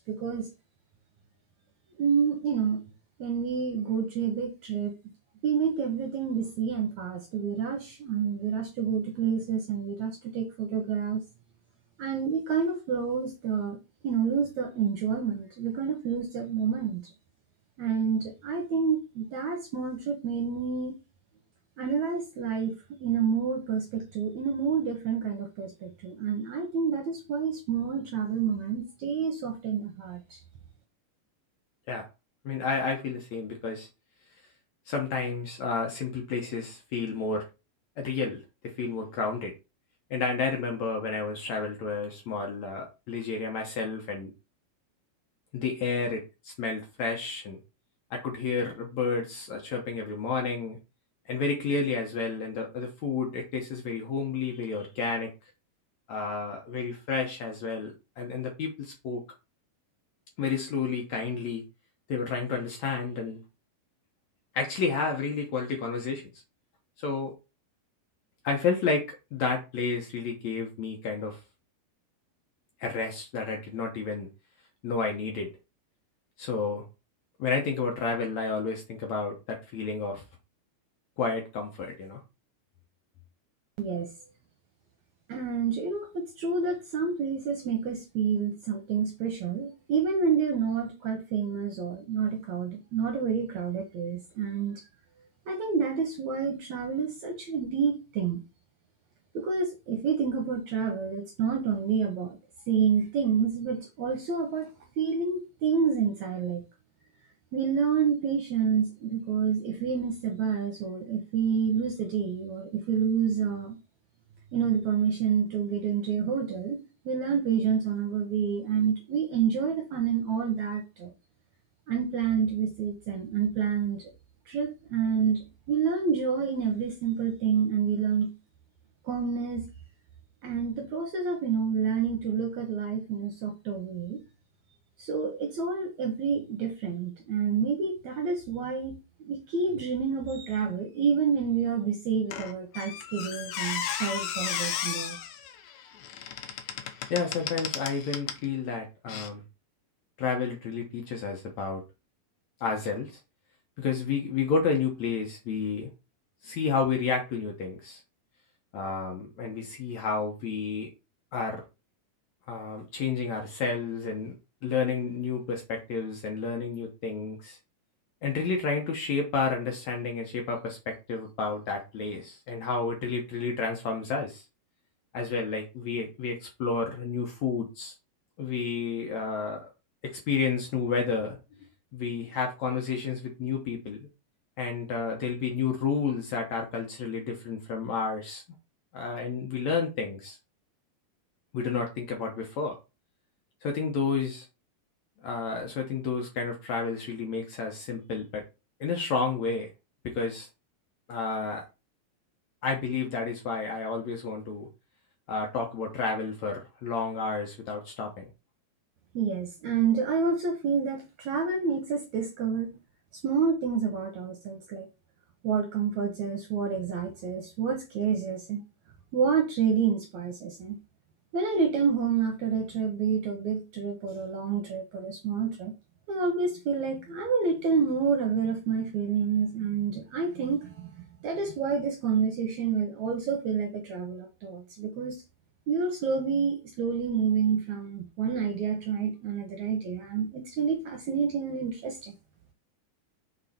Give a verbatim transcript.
because mm, you know, when we go to a big trip, we make everything busy and fast. We rush and we rush to go to places and we rush to take photographs, and we kind of lose the you know lose the enjoyment. We kind of lose the moment. And I think that small trip made me analyze life in a more perspective, in a more different kind of perspective. And I think that is why small travel moments stay soft in the heart. Yeah. I mean, I, I feel the same because sometimes uh, simple places feel more real, they feel more grounded. And, and I remember when I was traveled to a small uh, village area myself, and the air, it smelled fresh, and I could hear birds uh, chirping every morning, and very clearly as well. And the, the food, it tastes very homely, very organic, uh, very fresh as well. And, and the people spoke very slowly, kindly. They were trying to understand and actually have really quality conversations. So I felt like that place really gave me kind of a rest that I did not even know I needed. So when I think about travel, I always think about that feeling of quiet comfort, you know. Yes. And you know, it's true that some places make us feel something special, even when they're not quite famous or not a crowd, not a very crowded place. And I think that is why travel is such a deep thing. Because if we think about travel, it's not only about seeing things, but it's also about feeling things inside. Like we learn patience because if we miss the bus, or if we lose the day, or if we lose uh, you know the permission to get into a hotel, we learn patience on our way, and we enjoy the fun and all that uh, unplanned visits and unplanned trip, and we learn joy in every simple thing, and we learn calmness, and the process of you know learning to look at life in a softer way. So it's all every different, and maybe that is why we keep dreaming about travel even when we are busy with our tight schedules and side projects and all. Yeah, sometimes I even feel that um, travel, it really teaches us about ourselves because we, we go to a new place, we see how we react to new things, um, and we see how we are um, changing ourselves and learning new perspectives and learning new things and really trying to shape our understanding and shape our perspective about that place and how it really really transforms us as well. Like we we explore new foods, we uh, experience new weather, we have conversations with new people, and uh, there'll be new rules that are culturally different from ours, uh, and we learn things we do not think about before. So I think those uh, so I think those kind of travels really makes us simple, but in a strong way because uh, I believe that is why I always want to uh, talk about travel for long hours without stopping. Yes, and I also feel that travel makes us discover small things about ourselves, like what comforts us, what excites us, what scares us, and what really inspires us. And when I return home after a trip, be it a big trip or a long trip or a small trip, I always feel like I'm a little more aware of my feelings, and I think that is why this conversation will also feel like a travel of thoughts, because we are slowly, slowly moving from one idea to another idea, and it's really fascinating and interesting.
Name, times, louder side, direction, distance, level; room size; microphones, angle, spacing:
voice 1, 0.1-0.5 2.0-2.8 3.2-4.9 5.4-11.2 12.0-13.8 14.0-17.1 17.8-21.0 21.8-30.4 83.8-84.1 85.3-94.8 95.5-98.4 99.3-102.4 102.7-104.7 105.0-106.6 107.5-113.8 114.5-121.1 121.9-124.1 124.5-128.3 129.0-129.7 130.4-134.2 135.0-145.2 209.1-212.7 213.1-214.9 215.4-218.6 219.1-220.8 221.3-225.7 226.1-230.9 231.2-235.2 235.7-242.1, right 6 dB, 70° right, 1.9 m, -28 dB
voice 2, 32.4-33.9 34.9-37.4 38.0-38.4 38.8-39.5 40.1-44.3 45.5-47.6 48.1-50.8 51.3-55.3 56.1-59.2 60.4-61.6 62.1-63.4 64.5-66.2 67.0-67.3 68.4-69.0 69.3-71.4 72.8-74.3 74.8-75.5 76.4-76.9 77.4-80.2 81.2-82.2 147.1-149.4 150.2-151.8 152.6-153.2 153.8-155.9 156.4-158.0 158.7-160.9 161.3-161.6 162.5-167.6 168.2-174.4 175.1-177.9 178.4-179.7 180.0-181.4 181.9-184.1 184.6-188.4 188.9-190.4 191.5-192.8 193.6-194.5 195.2-198.4 198.8-199.7 200.0-200.5 201.1-201.6 202.6-204.7 205.3-208.3, left 5 dB, 65° left, 1.9 m, -31 dB
Squeak, 142.3-148.5 149.1-149.3, left 9 dB, 80° left, 1.6 m, -34 dB
6.6 x 4.3 x 4.3 m
omnidirectional pair, 4.4 m